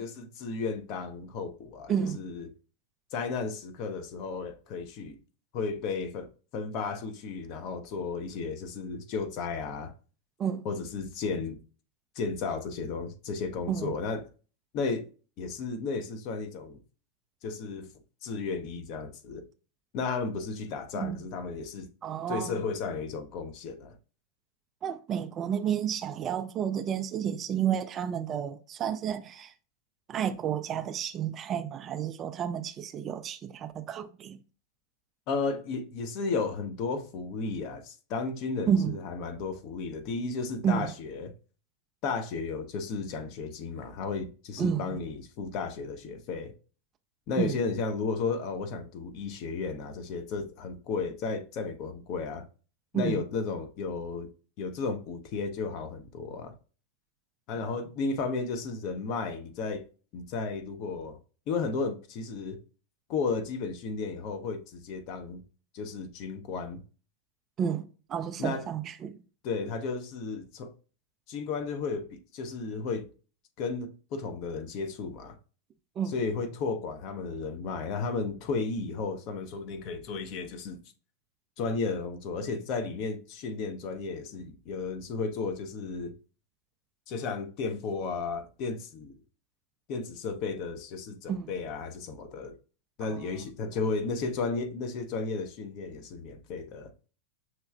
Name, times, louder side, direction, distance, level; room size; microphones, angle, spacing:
voice 1, 0.0-2.5 3.1-5.2 5.5-6.3 6.5-9.9 10.6-11.6 12.2-14.2 14.7-15.1 15.4-16.8 17.4-17.9 18.2-19.4 19.9-21.9 22.3-23.9 35.3-41.3 42.0-46.5 47.3-52.4 52.9-54.3 54.6-56.5 57.5-59.8 60.1-61.2 61.5-62.6 63.1-65.4 65.7-66.8 68.4-68.6 69.4-70.7 71.3-73.1 73.6-75.4 76.1-80.8 81.6-86.1 87.1-89.2 89.9-92.5 93.0-96.9, left 4 dB, 40° left, 0.7 m, -33 dB
voice 2, 22.0-22.6 24.8-29.5 30.1-34.4 38.7-38.9 40.6-40.9 44.6-44.9 47.4-47.6 52.9-53.2 67.6-69.2 76.0-76.1 91.3-91.5 93.1-93.2, right 8 dB, 30° right, 0.3 m, -31 dB
5.9 x 3.1 x 2.3 m
figure-of-eight pair, 90°, 0 cm